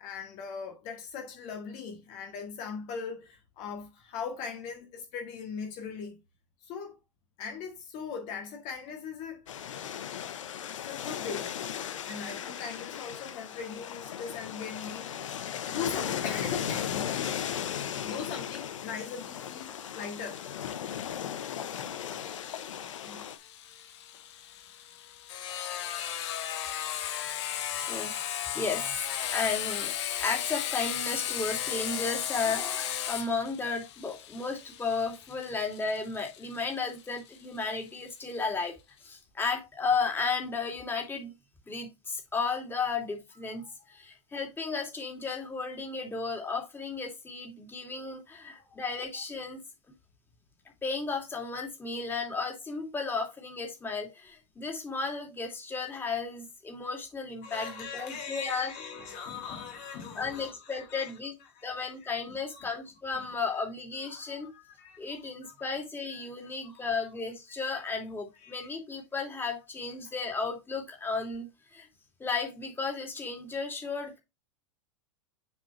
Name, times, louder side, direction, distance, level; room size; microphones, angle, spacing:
voice 1, 0.0-6.2 6.6-7.0 7.4-9.5 10.8-11.5 12.0-17.1 18.0-20.4 21.3-21.4 21.8-21.9 23.0-23.2 43.5-43.7 48.5-48.8 57.4-61.1 61.5-62.7 63.1-63.6 64.0-65.7 66.1-67.1 68.4-68.7, left 6 dB, 45° left, 1.9 m, -40 dB
sound 1, 9.5-23.4, left 9 dB, 80° left, 0.9 m, -36 dB
Sawing, 22.2-37.6, left 10 dB, 65° left, 1.5 m, -35 dB
voice 2, 27.8-28.1 28.5-29.0 29.3-29.9 30.2-38.8 39.0-41.3 41.7-49.6 50.8-58.7 60.1-61.3 61.6-64.5 65.0-71.9 72.2-74.2, left 4 dB, 15° left, 2.6 m, -34 dB
7.1 x 5.2 x 3.2 m
hypercardioid pair, 115°, 16 cm